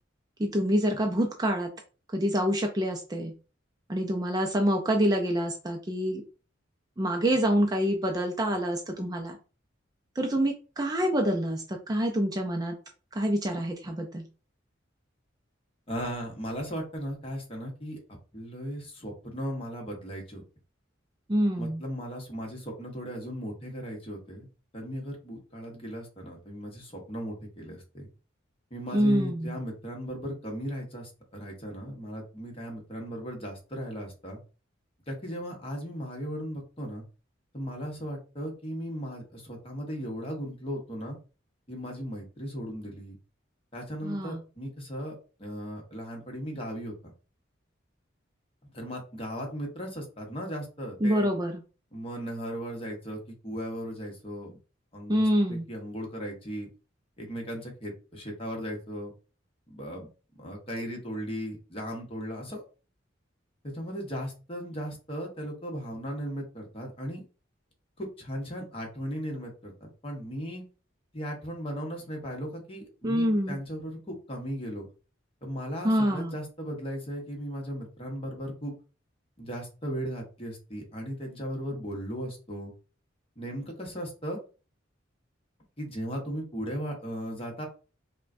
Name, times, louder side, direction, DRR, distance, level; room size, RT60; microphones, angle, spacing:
voice 1, 0.4-1.7 2.1-3.3 3.9-6.2 7.0-9.4 10.2-12.7 13.1-14.3 21.3-21.8 28.9-29.5 44.0-44.4 51.0-51.6 55.1-55.7 73.0-73.6 75.8-76.4, equal, 20° right, 2 dB, 0.4 m, -26 dB
voice 2, 15.9-18.0 18.3-20.4 21.6-24.5 24.7-28.1 28.7-34.4 35.1-37.0 37.5-41.2 41.7-43.1 43.7-45.1 45.4-47.1 48.7-51.3 51.9-53.2 53.4-54.6 54.9-56.7 57.2-59.1 59.7-60.1 60.3-62.6 63.7-67.2 68.0-70.6 71.1-74.9 75.4-78.8 79.4-82.7 83.4-84.4 85.8-87.7, equal, 30° left, 1 dB, 1.0 m, -37 dB
5.4 x 2.2 x 2.5 m, 0.35 s
head